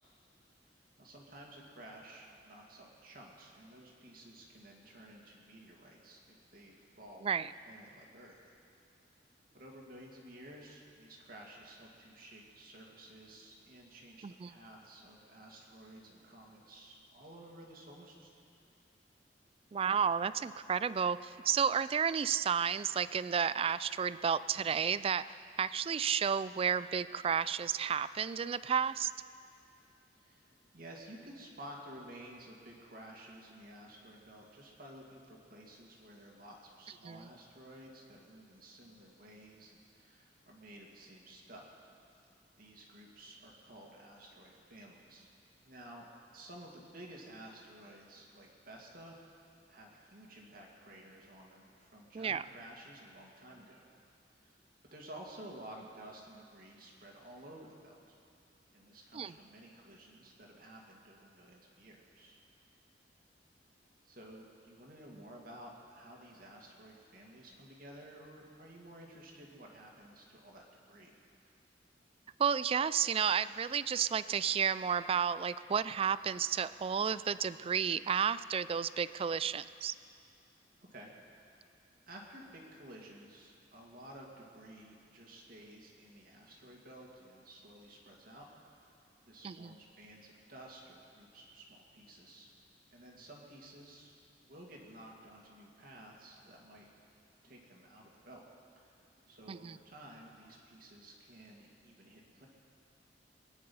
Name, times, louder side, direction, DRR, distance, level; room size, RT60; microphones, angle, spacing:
voice 1, 1.0-8.4 9.5-18.3 30.1-41.7 42.6-45.3 45.6-53.8 54.4-54.6 54.9-58.2 58.7-62.4 64.1-71.2 80.8-81.6 82.1-88.9 89.2-92.5 92.9-94.1 94.5-96.9 97.4-98.4 98.8-98.9 99.3-102.5, right 1 dB, 55° right, -2 dB, 2.2 m, -53 dB
voice 2, 19.7-25.2 25.6-29.1 37.0-37.2 52.1-52.4 59.1-59.3 72.4-79.9 89.4-89.7 99.5-99.8, right 7 dB, 30° right, 16 dB, 0.3 m, -32 dB
22.5 x 9.6 x 5.4 m, 2.5 s
head